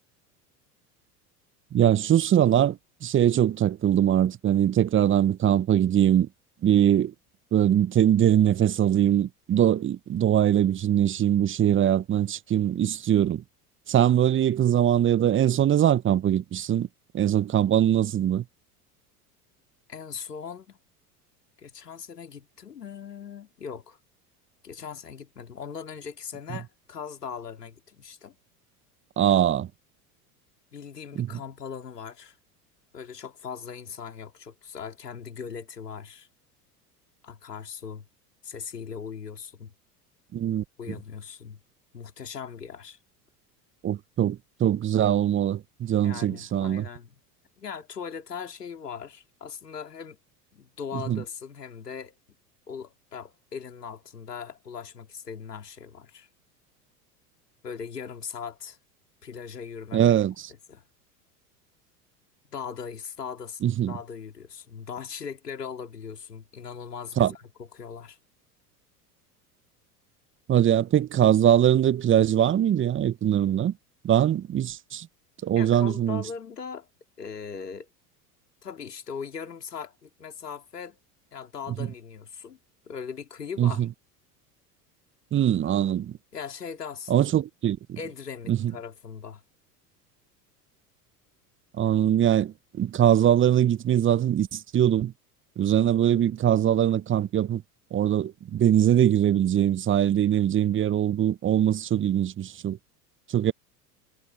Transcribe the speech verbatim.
Ya şu sıralar şeye çok takıldım artık. Hani tekrardan bir kampa gideyim, bir böyle te- derin nefes alayım, do- doğayla bütünleşeyim, bu şehir hayatından çıkayım istiyorum. Sen böyle yakın zamanda ya da en son ne zaman kampa gitmişsin? En son kamp anı nasıldı? En son geçen sene gittim mi? Yok. Geçen sene gitmedim. Ondan önceki sene Kaz Dağları'na gitmiştim. Aa. Bildiğim bir kamp alanı var. Böyle çok fazla insan yok. Çok güzel. Kendi göleti var. Akarsu. Sesiyle uyuyorsun. Hmm. Uyanıyorsun. Muhteşem bir yer. Of, çok çok güzel olmalı. Canım çekti Yani şu anda. aynen. Yani tuvalet her şey var. Aslında hem doğadasın hem de ula- ya, elinin altında ulaşmak istediğin her şey var. Böyle yarım saat plaja yürüme Evet. mesafesi. Dağdayız, dağdasın, dağda yürüyorsun. Dağ çilekleri alabiliyorsun. İnanılmaz Ta- güzel kokuyorlar. Hadi ya, pek Kaz Dağları'nda plaj var mıydı ya yakınlarında? Ben hiç Ya olacağını Kaz düşünmemiştim. Dağları'nda e, tabii işte o yarım saatlik mesafe ya dağdan iniyorsun. Böyle bir kıyı var. Hmm, anladım. Ya şeyde Ama aslında çok keyifli. Edremit tarafında. Anladım. Yani Kaz Dağları'na gitmeyi zaten istiyordum. Üzerine böyle bir Kaz Dağları'nda kamp yapıp orada denize de girebileceğim, sahilde inebileceğim bir yer olduğu olması çok ilginçmiş. Çok çok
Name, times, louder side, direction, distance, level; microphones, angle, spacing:
voice 1, 1.7-6.3 6.6-7.1 7.5-13.4 13.9-16.9 17.1-18.4 26.5-26.6 29.2-29.7 31.1-31.4 40.3-40.9 43.8-46.9 50.9-51.2 59.9-60.5 63.6-64.0 67.2-67.3 70.5-73.7 74.0-75.1 75.4-76.2 83.6-83.9 85.3-86.2 87.1-88.0 88.5-88.7 91.7-95.1 95.6-97.6 97.9-102.8 103.3-103.5, right 10 dB, 25° right, 1.2 m, -22 dB
voice 2, 19.9-20.8 21.6-24.0 24.6-28.4 30.7-32.4 32.9-36.3 37.2-38.1 38.4-39.7 40.8-41.6 41.9-43.0 46.0-47.1 47.6-50.2 50.5-52.2 52.7-56.3 57.6-58.8 59.2-60.1 60.7-60.8 62.5-67.3 67.6-68.2 75.6-76.9 77.2-77.9 78.6-81.0 81.3-82.6 82.8-83.9 86.3-87.1 88.0-89.4, left 6 dB, 80° left, 2.8 m, -39 dB
figure-of-eight pair, 80°, 47 cm